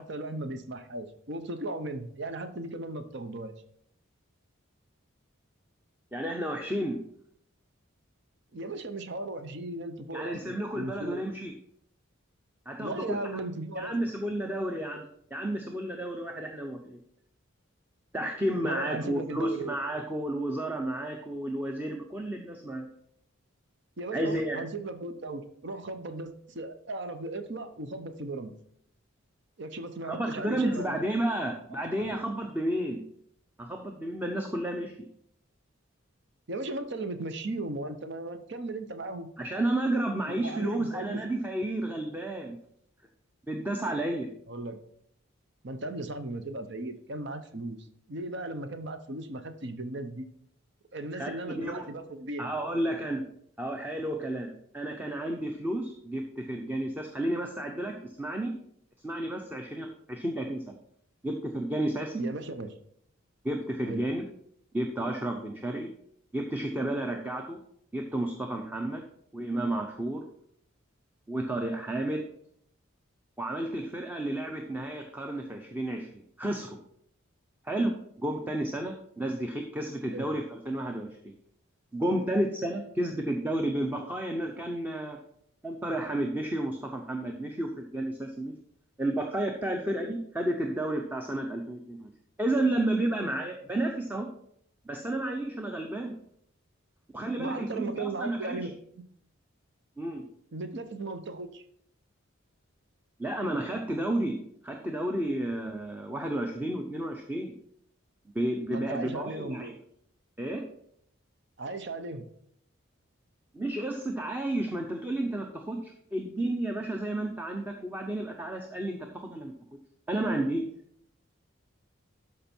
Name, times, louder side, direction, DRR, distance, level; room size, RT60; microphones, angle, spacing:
voice 1, 0.0-3.5 8.5-11.2 12.8-14.0 18.6-19.8 24.0-28.5 29.6-31.0 31.4-31.5 32.0-32.2 36.5-39.3 40.3-41.2 44.5-44.8 45.6-50.3 50.9-52.5 62.2-62.7 63.9-64.0 80.1-80.3 97.4-98.7 100.5-101.6 108.7-109.8 111.6-112.2, right 2 dB, 55° right, 9 dB, 0.9 m, -37 dB
voice 2, 6.1-7.0 10.1-11.5 12.7-13.4 13.8-17.0 18.1-22.9 24.1-24.6 30.0-33.0 33.6-35.1 39.4-42.6 43.5-44.3 51.1-51.8 52.4-53.2 53.6-58.5 59.0-60.8 61.2-62.2 63.4-64.2 64.7-65.9 66.3-67.6 67.9-69.0 69.3-70.2 71.3-72.2 73.4-76.8 77.6-77.9 78.2-81.3 81.9-85.2 85.6-88.5 89.0-92.1 92.4-94.3 94.9-96.1 97.1-98.7 100.0-100.2 103.2-104.3 104.6-107.5 108.3-109.7 110.4-110.6 113.5-119.5 120.1-120.7, right 1 dB, 10° right, 3 dB, 0.7 m, -31 dB
12.5 x 5.3 x 4.4 m, 0.69 s
head